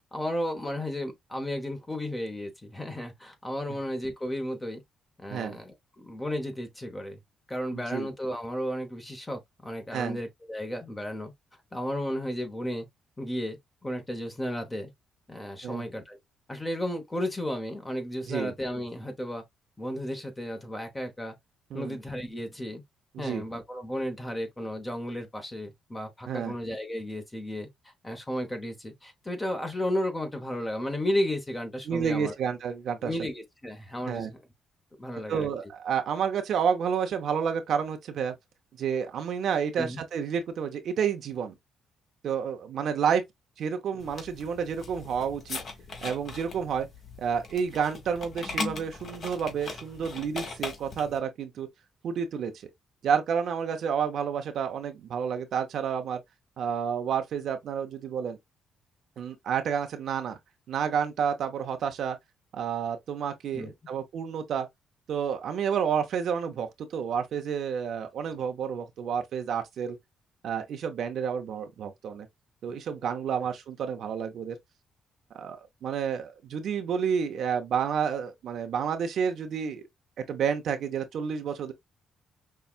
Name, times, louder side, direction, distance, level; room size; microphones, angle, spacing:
voice 1, 0.1-4.8 5.2-7.2 7.5-11.3 11.7-12.9 13.2-14.9 15.3-16.2 16.5-19.4 19.8-21.3 21.7-22.8 23.2-27.7 28.0-32.3 33.0-34.4 35.0-35.5 39.8-40.0 63.5-63.7, left 1 dB, 15° left, 1.0 m, -33 dB
voice 2, 7.7-8.1 9.9-10.2 15.6-15.9 18.3-18.5 21.7-22.0 23.1-23.4 26.3-26.5 31.9-33.1 34.1-34.3 35.3-38.3 38.8-41.5 42.2-43.2 43.6-45.6 46.0-46.9 47.2-51.7 52.0-52.5 53.0-56.2 56.6-58.4 59.2-60.4 60.7-62.2 62.5-64.7 65.1-70.0 70.4-72.3 72.6-74.6 75.3-79.8 80.3-81.7, right 7 dB, 65° right, 0.7 m, -30 dB
sound 1, 44.0-51.2, left 3 dB, 50° left, 1.7 m, -39 dB
5.6 x 2.3 x 2.4 m
cardioid pair, 90°, 0 cm